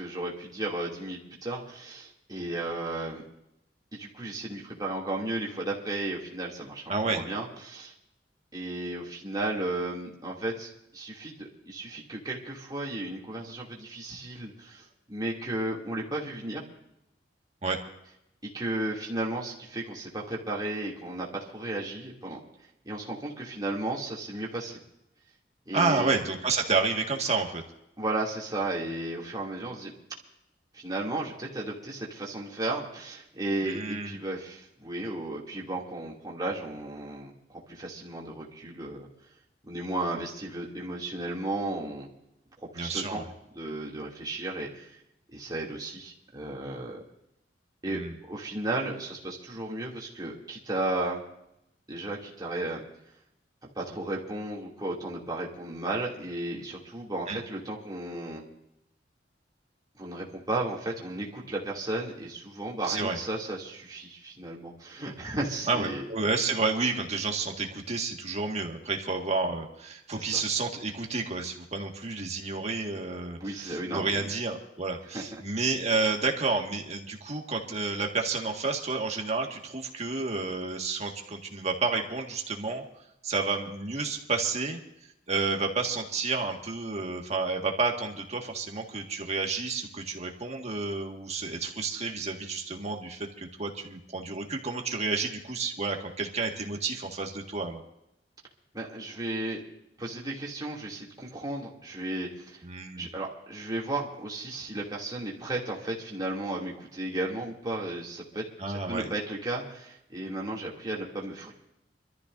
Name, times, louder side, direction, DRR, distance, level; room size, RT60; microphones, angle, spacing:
voice 1, 0.0-3.2 3.9-7.9 8.5-16.6 18.5-22.4 22.8-24.8 25.7-26.2 28.0-29.9 30.8-39.1 39.6-42.1 42.7-43.2 43.5-44.9 45.3-47.0 47.8-51.2 51.9-52.8 53.6-58.4 60.0-66.1 70.1-70.2 73.4-74.3 75.1-75.4 98.7-99.6 100.0-102.6 103.0-111.5, right 2 dB, 20° right, -3 dB, 2.7 m, -34 dB
voice 2, 6.9-7.2 17.6-17.8 25.7-27.6 33.6-34.1 42.7-43.2 47.9-48.1 57.3-57.4 62.9-63.2 65.7-82.8 83.2-84.8 85.3-97.8 102.6-103.1 108.6-109.1, right 4 dB, 40° right, 2 dB, 1.8 m, -30 dB
26.0 x 13.5 x 2.7 m, 0.83 s
head